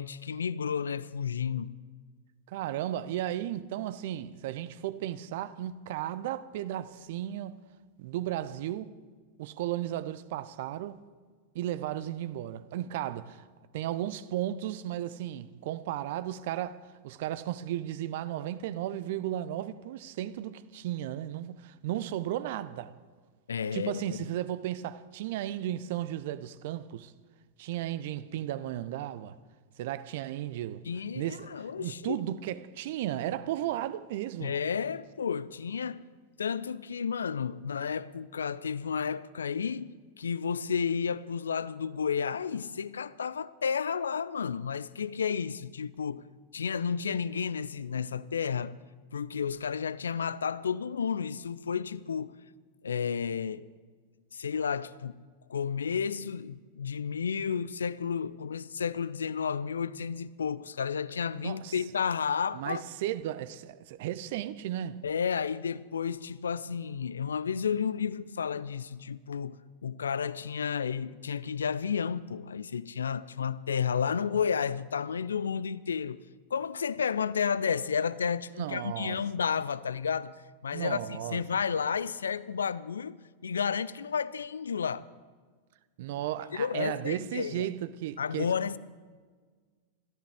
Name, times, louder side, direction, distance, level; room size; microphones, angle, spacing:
voice 1, 0.0-1.7 23.5-24.2 30.8-32.2 34.4-36.0 36.4-46.2 46.5-48.8 49.1-52.3 52.8-53.7 54.3-55.2 55.5-62.8 65.0-76.2 76.5-80.3 80.6-85.0 86.5-87.7 88.2-88.8, left 6 dB, 70° left, 0.5 m, -32 dB
voice 2, 2.5-7.6 8.0-8.9 9.4-11.0 11.5-13.5 13.7-22.9 23.7-27.1 27.6-29.4 29.8-30.9 31.1-34.5 61.4-61.7 62.5-65.1 78.6-79.2 80.7-81.4 86.0-88.5, right 12 dB, 50° right, 0.6 m, -35 dB
27.0 x 13.5 x 3.5 m
figure-of-eight pair, 90°, 0 cm